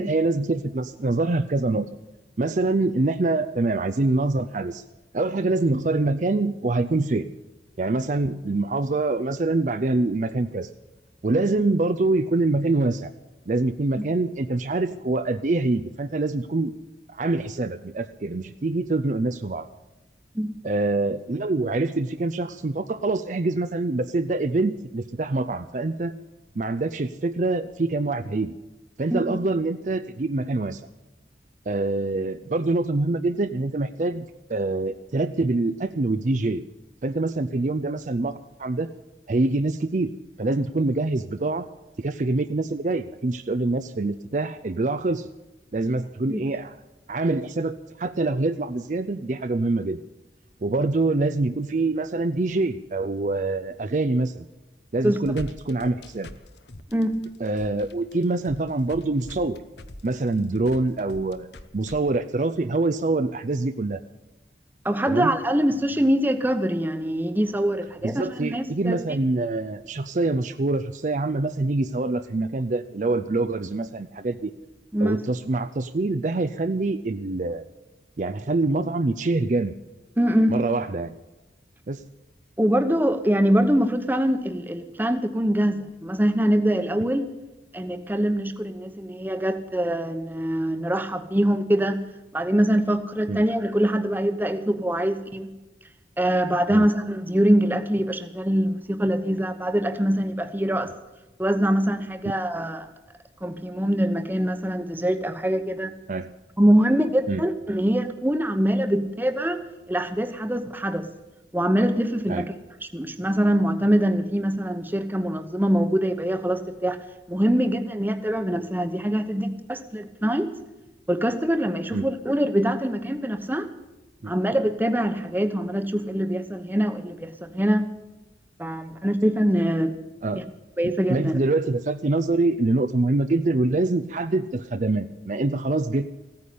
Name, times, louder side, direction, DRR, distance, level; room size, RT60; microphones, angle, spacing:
voice 1, 0.0-1.9 2.4-4.8 5.1-7.3 7.8-10.7 11.2-13.1 13.5-16.7 17.1-19.7 20.6-26.1 26.6-28.5 29.0-30.8 31.7-36.6 37.0-38.9 39.3-40.1 40.4-41.7 42.0-45.3 45.7-46.7 47.1-50.0 50.6-54.4 54.9-56.3 57.4-59.6 60.0-61.5 61.7-64.0 65.1-65.3 68.0-74.5 75.0-77.6 78.2-79.7 80.5-81.1 81.9-82.0 93.3-93.4 96.7-96.9 102.3-102.4 106.1-106.3 107.3-107.4 112.3-112.5 121.9-122.1 124.2-124.3 130.2-130.5 131.1-136.1, right 2 dB, 45° right, 9 dB, 0.5 m, -25 dB
sound 1, 55.1-62.0, left 1 dB, 80° left, 1.0 m, -42 dB
voice 2, 64.8-69.2 74.9-75.2 80.2-80.6 82.6-87.2 87.7-92.0 92.3-95.5 96.2-100.9 101.4-102.9 103.4-105.9 106.6-109.6 109.9-111.1 111.5-112.5 112.8-117.0 117.3-120.5 121.1-123.7 124.3-127.9 128.6-130.0 130.8-131.4, equal, 10° right, 8 dB, 1.0 m, -23 dB
16.0 x 9.5 x 8.4 m, 1.1 s
head